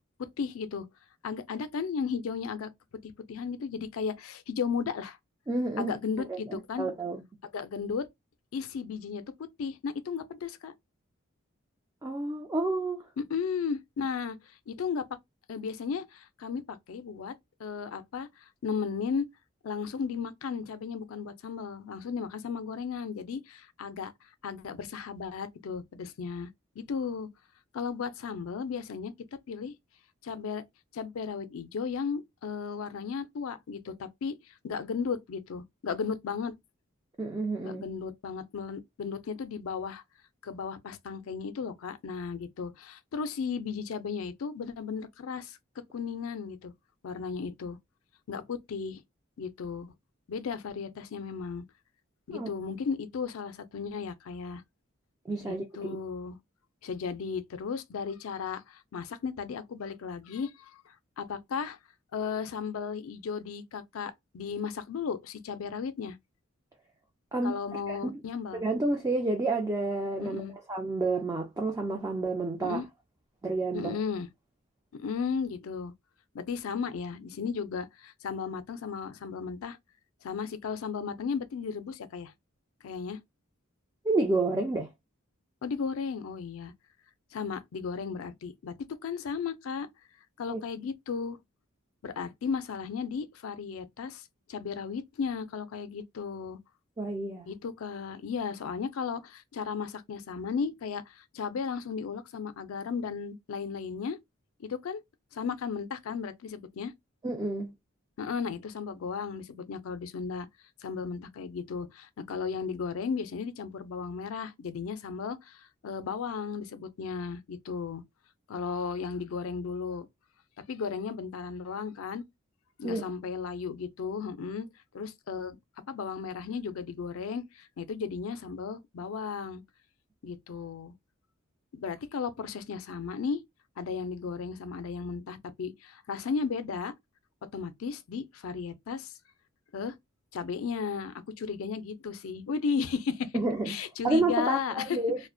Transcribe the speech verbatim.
putih gitu. Agak ada kan yang hijaunya agak putih-putihan gitu, jadi kayak hijau muda lah. Mm-hmm. Agak gendut okay, gitu kan. Tahu, tahu. Agak gendut, isi bijinya tuh putih. Nah, itu nggak pedas, Kak. Oh, oh. Mm-mm. Nah, itu nggak pak biasanya kami pakai buat eh, apa nemenin langsung dimakan cabenya, bukan buat sambal, langsung dimakan sama gorengan. Jadi agak agak bersahabat gitu pedasnya. Gitu. Kalau buat sambal biasanya kita pilih cabai cabai rawit hijau yang eh, warnanya tua gitu, tapi nggak gendut gitu, nggak gendut banget, nggak gendut banget. Gendutnya tuh di bawah ke bawah pas tangkainya itu loh, Kak. Nah gitu. Terus si biji cabainya itu benar-benar keras, kekuningan gitu warnanya itu, nggak putih gitu. Beda varietasnya memang gitu. Oh. Mungkin itu salah satunya ya, kayak bisa gitu. Jadi. Bisa jadi. Terus dari cara masak nih, tadi aku balik lagi, apakah eh, sambal hijau di kakak dimasak dulu si cabai rawitnya? Um, kalau mau nyambal tergantung sih, jadi ada namanya mm. sambal mateng sama sambal mentah, mm. tergantung. Mm. Mm, gitu. Berarti sama ya. Di sini juga sambal mateng sama sambal mentah sama sih. Kalau sambal matengnya berarti direbus ya, kayak kayaknya. Ini digoreng deh. Oh digoreng. Oh iya. Sama digoreng berarti. Berarti itu kan sama, Kak. Kalau mm. kayak gitu berarti masalahnya di varietas cabai rawitnya kalau kayak gitu. Oh iya. Itu Kak. Iya, soalnya kalau cara masaknya sama nih, kayak cabai langsung diulek sama garam dan lain-lainnya, itu kan sama kan, mentah kan berarti disebutnya. Mm-mm. Nah, itu sambal goang disebutnya kalau di Sunda, sambal mentah kayak gitu. Nah, kalau yang digoreng biasanya dicampur bawang merah, jadinya sambal e, bawang disebutnya gitu. Kalau yang digoreng dulu, tapi gorengnya bentaran doang kan. Nggak hmm. sampai layu gitu, hmm. terus eh, apa bawang merahnya juga digoreng, nah itu jadinya sambal bawang gitu. Berarti kalau prosesnya sama nih, ada yang digoreng sama ada yang mentah, tapi rasanya beda, otomatis di varietas eh, cabenya. Aku curiganya gitu sih. Widih, curiga.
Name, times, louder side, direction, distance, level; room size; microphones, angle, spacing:
voice 1, 0.4-0.9 1.2-2.7 3.0-5.2 5.8-6.9 7.4-8.1 8.5-9.2 9.6-10.7 13.2-14.4 14.7-15.0 15.5-17.3 17.6-18.3 18.6-19.3 19.6-24.1 24.4-26.5 26.8-27.3 27.7-29.1 29.5-29.7 30.2-30.6 30.9-34.4 34.6-36.5 37.6-40.0 40.4-45.6 45.9-46.7 47.0-47.8 48.3-49.0 49.4-49.9 50.3-51.6 52.3-54.6 55.4-56.4 56.8-61.8 62.1-66.2 67.4-68.7 70.2-70.5 72.6-72.8 73.7-74.3 75.0-75.9 76.3-79.8 80.2-82.3 82.8-83.2 85.6-86.7 87.3-88.7 89.0-89.9 90.4-91.4 92.0-94.2 94.5-96.6 97.5-104.2 104.6-105.0 105.3-106.9 108.2-110.5 110.8-118.0 118.5-120.1 120.7-122.2 122.8-124.7 124.9-125.6 125.9-129.6 130.2-130.9 131.7-133.4 133.8-136.9 137.5-139.1 139.7-140.0 140.3-143.3 143.7-145.0, left 6 dB, 75° left, 0.4 m, -35 dB
voice 2, 5.5-6.0 6.3-7.2 12.0-13.0 37.2-37.8 52.3-52.5 55.3-56.0 67.3-67.6 67.9-68.1 68.6-72.8 73.4-74.0 84.0-84.9 90.5-90.6 97.0-97.4 107.2-107.7 122.8-123.0 143.3-143.7 144.0-145.2, right 2 dB, 15° right, 0.3 m, -30 dB
2.3 x 2.1 x 2.5 m
head